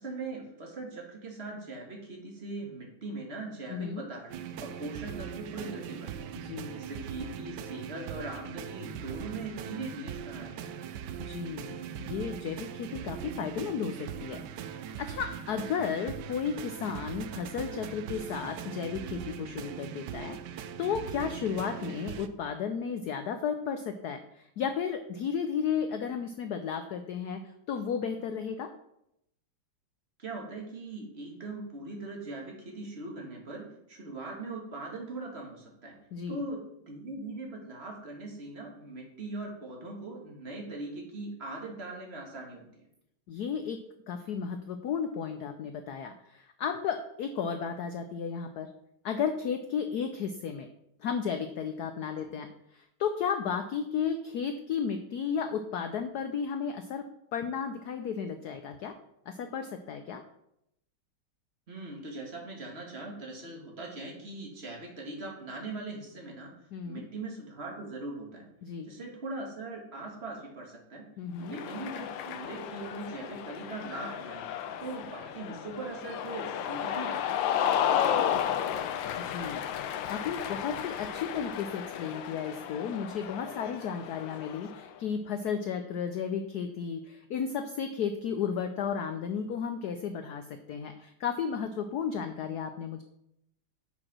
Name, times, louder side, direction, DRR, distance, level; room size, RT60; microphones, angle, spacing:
voice 1, 0.0-4.3 4.6-10.7 30.2-35.9 36.3-42.8 52.2-52.3 61.7-66.5 66.8-68.5 68.9-71.0 71.4-74.4 74.8-77.4, right 2 dB, 30° right, 0 dB, 1.8 m, -40 dB
voice 2, 3.7-4.0 6.4-6.8 11.2-27.4 27.7-28.7 36.1-36.4 43.3-43.8 44.1-48.7 49.0-50.7 51.0-57.0 57.3-58.9 59.3-60.2 66.7-67.1 68.6-68.9 71.2-71.5 79.2-79.6 80.1-93.0, left 7 dB, 90° left, 7 dB, 0.8 m, -34 dB
sound 1, 4.3-22.3, right 8 dB, 75° right, 1.0 m, -40 dB
Cheering, 71.4-84.9, left 9 dB, 75° left, 1.2 m, -33 dB
6.8 x 5.8 x 6.1 m, 0.80 s
omnidirectional pair, 2.4 m